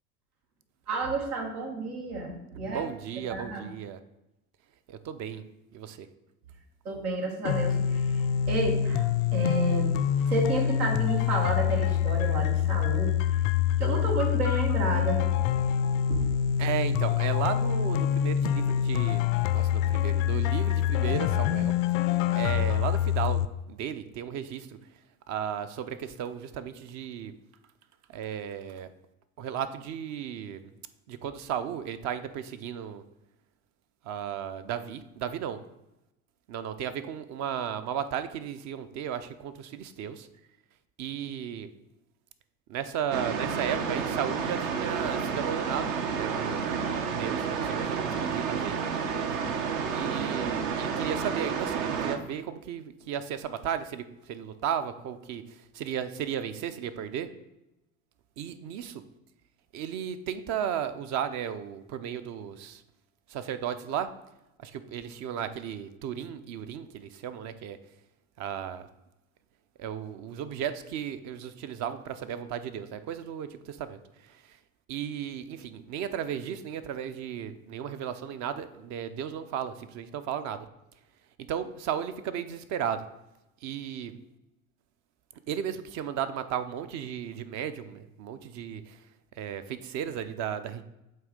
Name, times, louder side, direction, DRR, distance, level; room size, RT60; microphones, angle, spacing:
voice 1, 0.9-2.8 3.3-3.7 6.8-13.2 13.8-15.3 16.1-16.2, right 2 dB, 85° right, 1 dB, 1.7 m, -31 dB
voice 2, 2.7-4.0 4.9-5.4 5.7-6.1 16.6-19.2 19.5-21.8 22.1-24.8 25.3-27.3 28.1-28.9 29.4-30.6 31.1-33.0 34.0-35.6 36.5-40.3 41.0-41.7 42.7-48.8 49.9-55.4 55.7-57.3 58.4-59.0 59.7-62.8 63.3-64.1 64.6-67.8 68.4-68.9 69.8-74.6 74.9-80.7 81.4-83.0 83.6-84.2 85.5-89.0 89.4-90.8, right 9 dB, 40° right, 11 dB, 0.6 m, -35 dB
sound 1, 7.4-23.5, left 9 dB, 65° left, 0.5 m, -26 dB
sound 2, 43.1-52.2, right 6 dB, 60° right, 1.0 m, -30 dB
7.6 x 2.8 x 5.1 m, 0.92 s
hypercardioid pair, 90°, 43 cm